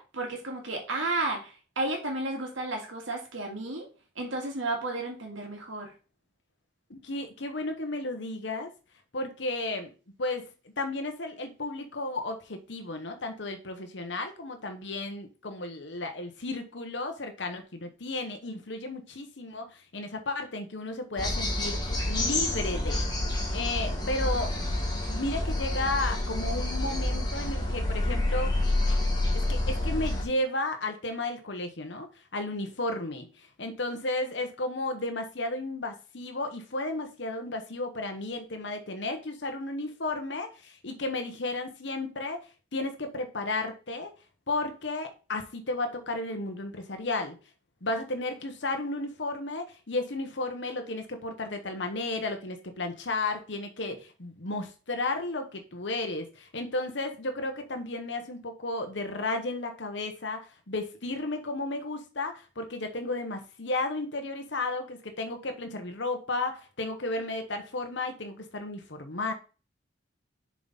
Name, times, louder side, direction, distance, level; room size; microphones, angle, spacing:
voice 1, 0.0-3.9 4.2-5.9, right 2 dB, 75° right, 2.5 m, -32 dB
voice 2, 6.9-8.7 9.1-9.9 10.2-10.5 10.8-23.1 23.5-24.5 25.1-28.6 28.9-29.0 29.3-42.4 42.7-44.1 44.5-47.4 47.8-69.3, left 2 dB, 60° left, 1.2 m, -33 dB
sound 1, 21.2-30.2, left 1 dB, 20° left, 2.1 m, -28 dB
7.2 x 4.9 x 4.1 m
head